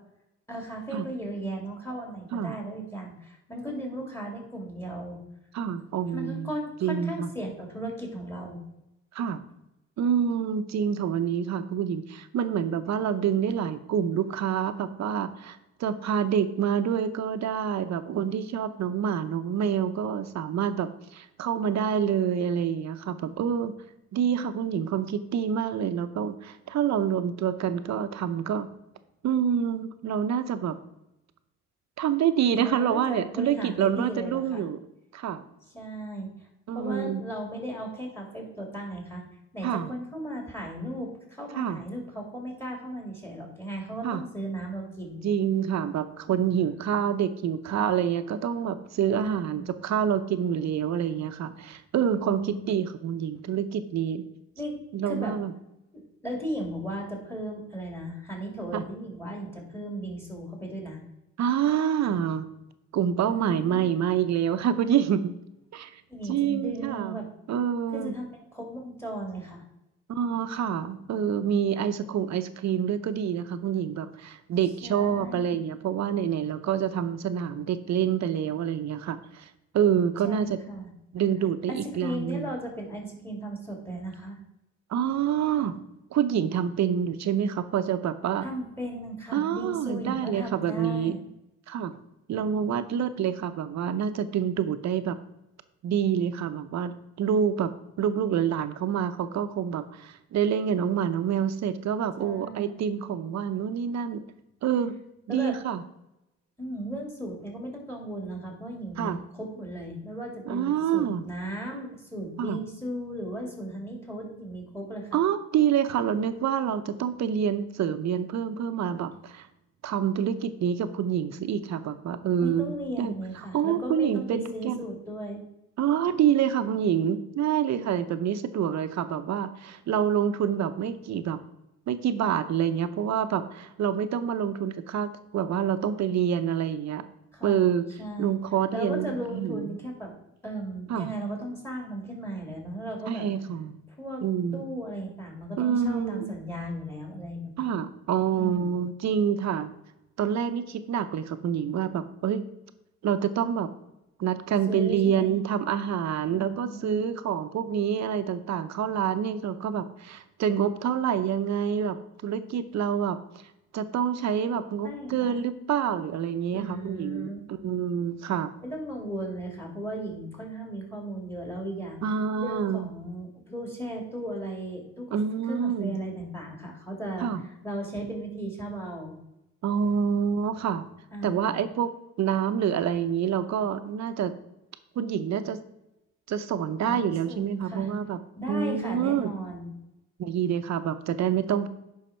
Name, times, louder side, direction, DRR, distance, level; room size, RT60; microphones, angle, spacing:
voice 1, 0.5-5.2 6.1-8.6 32.4-34.6 35.7-39.2 39.5-45.2 46.6-47.0 49.1-49.7 52.2-52.6 54.6-54.8 55.1-55.3 55.9-61.0 63.3-63.9 66.1-67.3 67.9-69.6 74.8-75.6 80.2-80.9 81.7-84.4 88.4-91.2 102.2-102.8 105.3-105.5 106.6-115.2 122.4-125.4 137.3-137.7 138.0-138.4 138.7-140.1 140.4-143.2 143.9-144.2 144.5-147.6 148.4-148.7 154.7-155.3 156.3-157.0 164.8-165.4 166.5-167.4 168.6-172.0 172.4-175.2 175.5-177.3 177.6-179.2 181.1-181.6 186.8-187.9 188.4-189.7, right 1 dB, 10° left, 0 dB, 3.0 m, -36 dB
voice 2, 5.5-6.5 6.8-7.3 9.1-9.4 10.0-23.7 24.1-28.7 29.2-30.8 32.0-34.8 35.1-35.4 36.7-37.2 39.6-39.9 41.5-41.8 44.0-44.2 45.2-54.2 54.9-55.5 58.7-58.8 61.4-62.5 62.9-65.3 65.7-66.0 66.3-67.2 67.5-68.1 70.1-80.6 81.1-82.5 84.9-85.8 86.1-88.5 89.3-91.2 91.7-91.9 92.3-95.2 95.8-97.7 98.0-104.2 104.6-105.0 105.3-105.8 109.0-109.2 110.5-111.2 112.4-112.6 115.1-119.5 119.8-123.1 123.5-124.8 125.8-131.4 131.9-137.0 137.4-137.8 138.2-139.7 140.9-141.1 143.1-143.8 144.2-144.6 145.6-146.3 147.6-149.7 150.2-152.4 153.0-153.7 154.2-162.0 162.2-163.2 163.7-168.5 172.0-172.9 175.1-176.0 177.2-177.4 179.6-180.8 181.2-181.9 182.2-184.3 185.0-185.6 186.3-188.2 188.5-189.3 190.2-191.7, right 8 dB, 65° right, 10 dB, 0.7 m, -27 dB
9.1 x 5.7 x 4.4 m, 0.87 s
cardioid pair, 90°, 30 cm